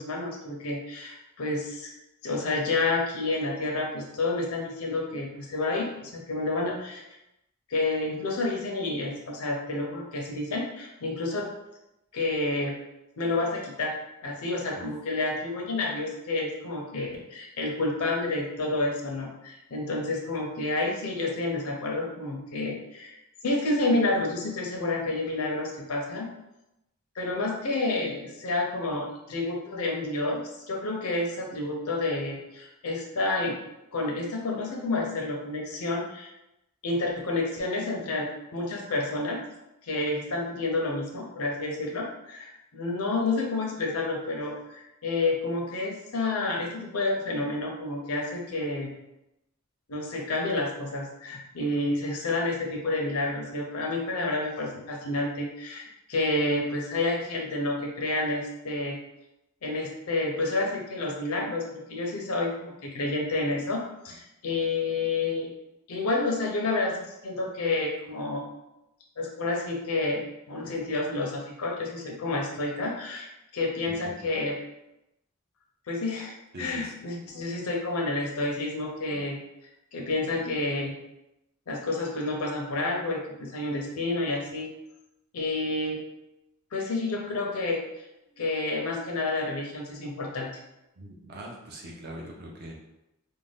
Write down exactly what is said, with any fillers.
humanos, porque, pues, o sea, ya aquí en la Tierra, pues, todos me están diciendo que, pues, se va a ir, o sea, que me lo van a que incluso dicen y es o sea, te lo juro que así dicen, incluso que me lo vas a quitar, así, o sea, como que le atribuyen a Dios que es como que el culpable de todo eso, ¿no? Entonces, como que ahí sí yo estoy en desacuerdo, como que sí, es que sí hay milagros, yo sí estoy segura que hay milagros que pasan, pero más que sea como tributo de un Dios, yo creo que es atributo de esta con esta con no sé cómo decirlo, conexión, interconexiones entre muchas personas que están pidiendo lo mismo, por así decirlo. No, no sé cómo expresarlo, pero eh, como que esa, este tipo de fenómeno como que hace que, no sé, cambien las cosas y se sucedan este tipo de milagros. Y a mí, para la verdad, me parece fascinante que pues haya gente, ¿no? Que crean este, en este, pues ahora sí que en los milagros, porque yo sí soy como que creyente en eso. Y igual, o sea, yo la verdad sí siento que como, pues ahora sí que un sentido filosófico, yo sí soy como estoica, que piensa Ujú. que, pues sí, Sí, sí, sí. yo sí estoy como en el estoicismo que, que piensa que las cosas pues no pasan por algo y que pues hay un destino y así. Y pues sí, yo creo que, que más que nada la religión sí es importante. Ah, pues sí, claro, yo creo que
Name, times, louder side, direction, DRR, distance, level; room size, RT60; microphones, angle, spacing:
voice 1, 0.0-1.9 2.2-7.0 7.7-11.5 12.1-12.7 13.2-13.9 14.2-23.2 23.4-26.3 27.2-30.4 30.7-33.6 33.9-36.3 36.8-39.4 39.8-48.9 49.9-59.0 59.6-65.5 65.9-68.5 69.2-73.3 73.5-74.5 75.9-79.4 79.9-80.9 81.7-84.7 85.3-86.0 86.7-87.8 88.4-90.5, left 2 dB, 90° left, -1 dB, 0.6 m, -29 dB
voice 2, 76.5-76.9 91.0-92.8, right 1 dB, 50° right, -1 dB, 0.5 m, -42 dB
2.5 x 2.1 x 3.4 m, 0.89 s
head